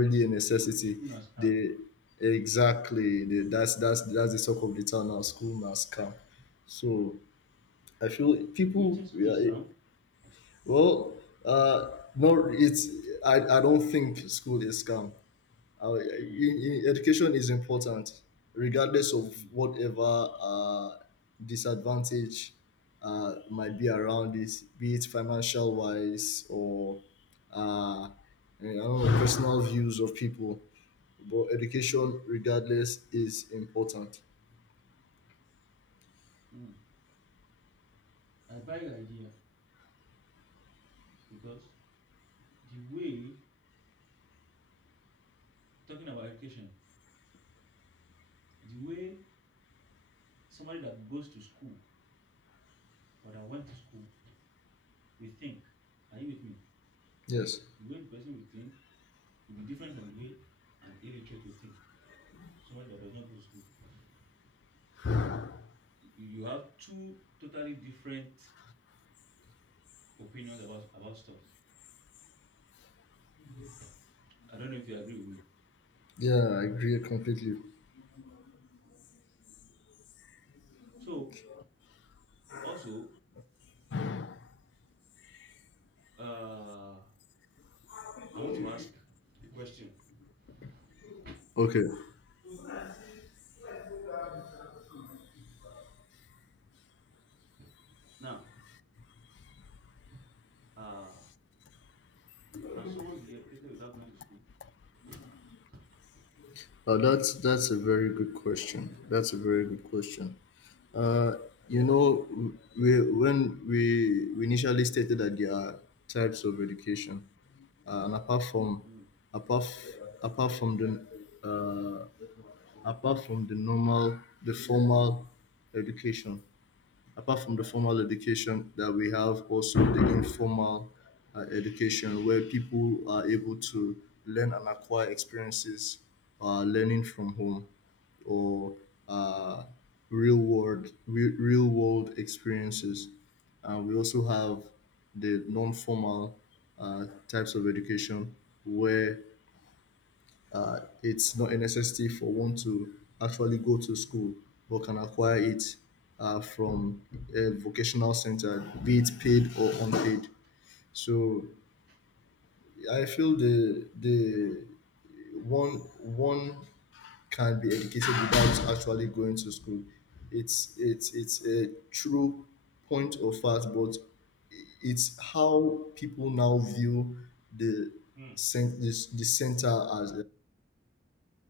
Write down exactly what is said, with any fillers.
really a necessity. They exactly they, that's that's that's the talk of the town now. School now scam. So I feel people. Yeah, well, uh, no, it's I, I don't think school is scam. Uh, in, in education is important, regardless of whatever uh, disadvantage uh, might be around it, be it financial wise or uh, I don't know, personal views of people. But education, regardless, is important. Mm. I buy the idea because the way talking about education, the way somebody that goes to school or that went to school will think. Are you with me? Yes. The way the person will think will be different from the way an illiterate will think. Somebody that does not go to school. You you have two totally different opinions about, about stuff. I don't know if you agree with me. Yeah, I agree completely. So also, uh, I want to ask a question. Okay. Now, uh, can someone be educated without going to school? Uh, that's that's a very good question. That's a very good question. Uh, you know, we when we, we initially stated that there are types of education, uh, and apart from Mm, apart f- apart from the uh, apart from the normal the formal education, apart from the formal education, that we have also the informal uh, education where people are able to learn and acquire experiences uh, learning from home or uh, real world re- real world experiences. And we also have the non-formal uh, types of education where uh, it's not a necessity for one to actually go to school, but can acquire it uh, from a vocational center, be it paid or unpaid. So I feel the the one one can be educated without actually going to school. It's it's it's a true point of fact, but it's how people now view the mm, cen- this the center as a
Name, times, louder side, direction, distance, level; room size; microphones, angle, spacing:
voice 1, 0.0-1.0 1.4-1.8 2.2-6.2 6.7-7.2 8.0-9.6 10.7-15.1 15.8-18.2 18.5-21.0 21.4-22.5 23.0-27.0 27.5-28.1 28.6-30.6 31.2-34.1 57.3-57.6 62.4-62.5 65.0-65.6 73.5-73.7 76.2-77.7 78.3-78.4 80.9-81.1 82.5-82.7 83.9-84.4 87.9-88.7 90.6-90.7 91.0-91.2 91.6-92.1 92.4-93.3 93.6-95.3 95.6-95.8 102.5-103.2 106.4-110.4 110.9-115.8 116.1-117.2 117.9-118.8 119.3-125.3 125.7-126.4 127.3-130.9 131.3-133.9 134.3-136.0 136.4-137.7 138.3-138.8 139.1-139.7 140.1-143.2 143.6-144.7 145.1-146.4 146.8-148.3 148.7-149.3 150.5-154.4 154.7-155.7 156.2-160.3 160.9-161.5 162.8-164.8 165.1-166.7 166.9-169.9 170.3-172.4 172.9-174.1 174.5-177.2 177.5-178.0 178.4-180.2, left 5 dB, 85° left, 0.4 m, -29 dB
voice 2, 1.0-1.5 5.2-5.3 8.8-9.6 10.2-10.3 16.2-16.4 19.3-19.5 36.5-36.8 38.5-39.3 41.3-41.7 42.7-43.4 45.9-46.7 48.6-49.2 50.5-51.8 53.2-54.3 55.2-55.6 56.1-56.6 57.8-58.7 59.5-60.4 60.8-62.3 62.6-64.2 66.0-67.1 67.4-68.5 70.2-71.5 73.4-73.9 74.5-75.4 78.8-79.0 81.0-81.3 82.6-83.1 86.1-87.1 88.3-91.4 97.6-97.7 98.2-98.5 100.1-100.2 100.8-101.3 102.7-104.4 105.1-105.3 105.7-105.8 106.1-106.6 109.0-109.2 118.8-119.0 127.5-127.7 161.4-161.6 161.9-162.0 178.2-178.4, equal, 60° right, 3.3 m, -45 dB
7.3 x 4.5 x 4.3 m
head